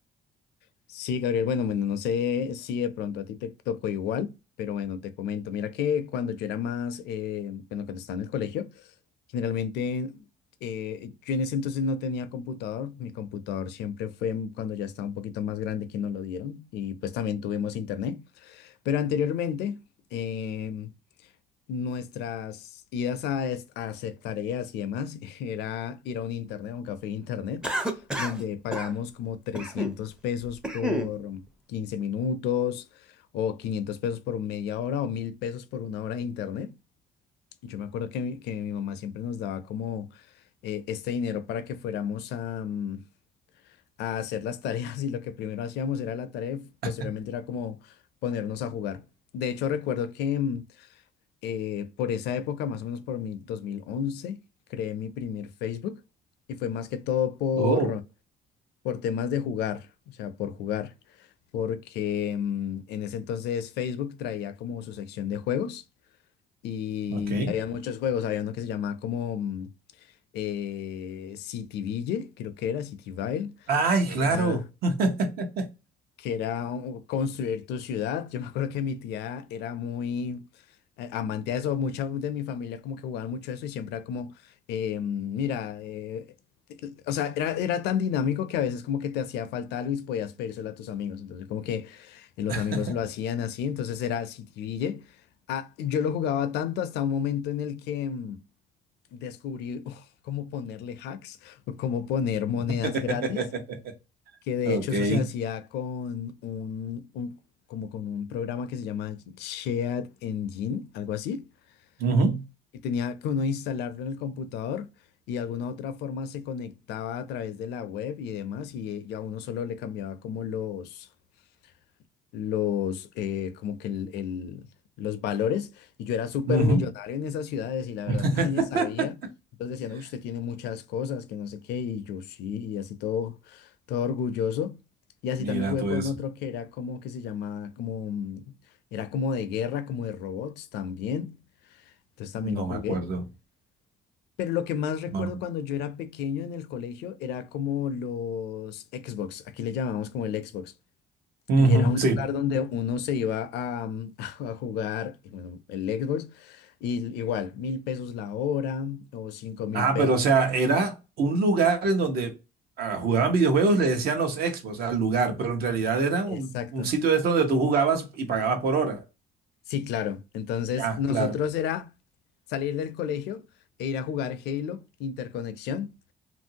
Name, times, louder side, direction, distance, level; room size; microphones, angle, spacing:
voice 1, 0.9-4.3 4.6-8.9 9.3-10.2 10.6-19.8 20.1-20.9 21.7-27.7 28.2-31.4 31.7-33.1 33.3-36.7 37.6-40.3 40.6-43.0 44.0-47.9 48.2-49.0 49.3-50.9 51.4-54.4 54.7-56.0 56.5-58.0 58.8-61.3 61.5-65.8 66.6-69.7 70.3-73.7 74.1-74.6 76.2-80.4 81.0-86.3 86.8-95.1 95.5-98.4 99.1-103.4 104.5-107.4 107.7-111.5 112.8-114.9 115.3-121.1 122.3-124.7 125.0-129.1 129.6-134.8 135.2-138.5 138.9-141.4 142.2-143.0 144.4-150.7 151.6-160.1 166.3-166.9 169.7-171.9 172.5-173.4 173.8-175.9, left 8 dB, 80° left, 0.5 m, -31 dB
Cough, 27.6-28.4 28.7-28.9 29.5-30.0 30.4-31.1, equal, 5° right, 0.5 m, -30 dB
voice 2, 57.6-57.9 67.1-67.5 73.7-75.7 92.5-92.8 102.8-103.8 104.6-105.2 112.0-112.4 126.5-126.8 128.1-129.1 135.4-136.1 142.4-143.2 145.1-145.3 151.5-152.2 159.7-162.3 162.8-169.0 170.7-171.3, right 3 dB, 65° right, 0.9 m, -24 dB
2.8 x 2.6 x 2.7 m
cardioid pair, 110°, 17 cm